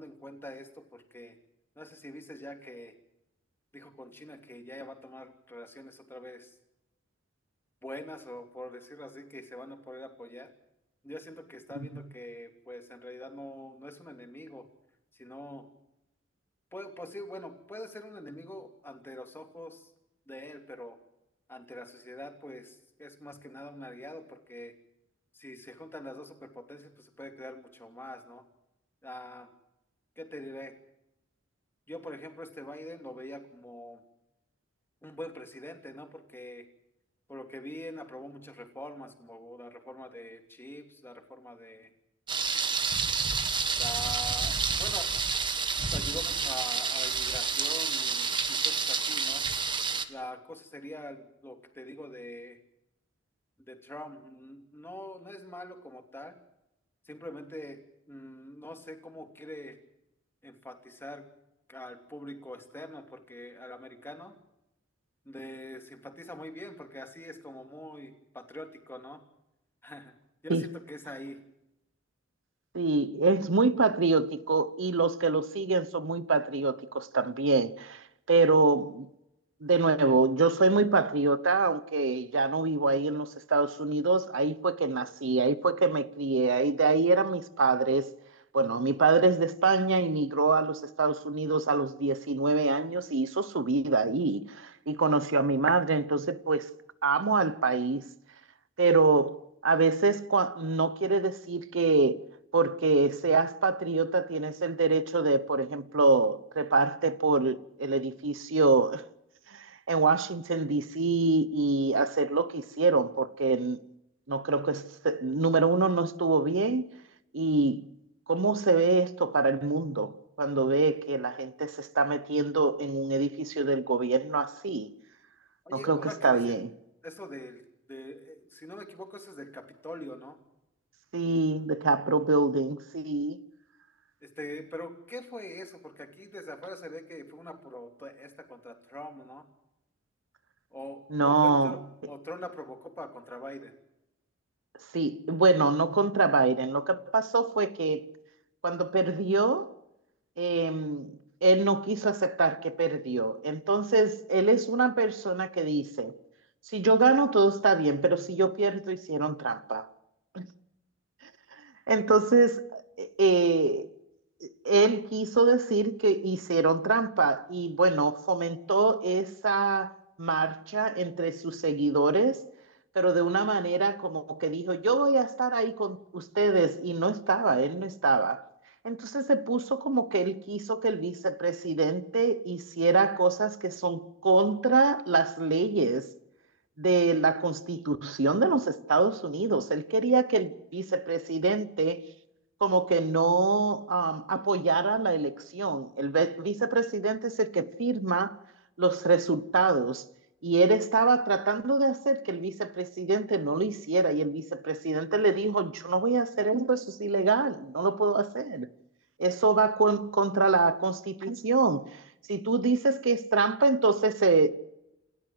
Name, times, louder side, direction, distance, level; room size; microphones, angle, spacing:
voice 1, 0.0-1.4 1.8-2.9 3.7-6.5 7.8-10.5 11.0-14.6 15.1-15.7 16.7-19.9 20.3-21.0 21.5-24.7 25.3-28.4 29.0-29.5 30.2-30.7 31.9-34.0 35.0-36.6 37.3-41.9 43.8-45.1 45.9-49.4 50.1-52.6 53.7-56.4 57.0-59.8 60.4-61.2 61.7-64.3 65.2-69.2 69.8-70.1 70.4-71.4 125.6-126.5 127.0-127.6 127.9-130.4 134.2-139.4 140.7-143.7, left 1 dB, 10° left, 3.0 m, -44 dB
Thunder, 42.3-50.0, right 5 dB, 25° right, 1.6 m, -29 dB
voice 2, 72.7-78.0 78.3-79.1 79.6-88.1 88.5-96.7 97.0-98.0 98.8-99.4 99.6-102.2 102.5-109.0 109.5-113.8 114.3-116.9 117.3-117.9 118.3-124.9 125.7-126.7 131.1-133.4 141.1-141.7 144.9-148.0 148.6-149.7 150.4-151.2 151.4-156.2 156.7-159.9 160.3-160.5 161.9-163.9 164.4-169.9 170.2-172.4 172.9-178.4 178.8-186.1 186.8-192.0 192.6-198.3 198.8-200.0 200.4-208.7 209.2-211.8 212.3-214.5, right 3 dB, 85° right, 0.9 m, -25 dB
28.5 x 13.0 x 7.9 m
head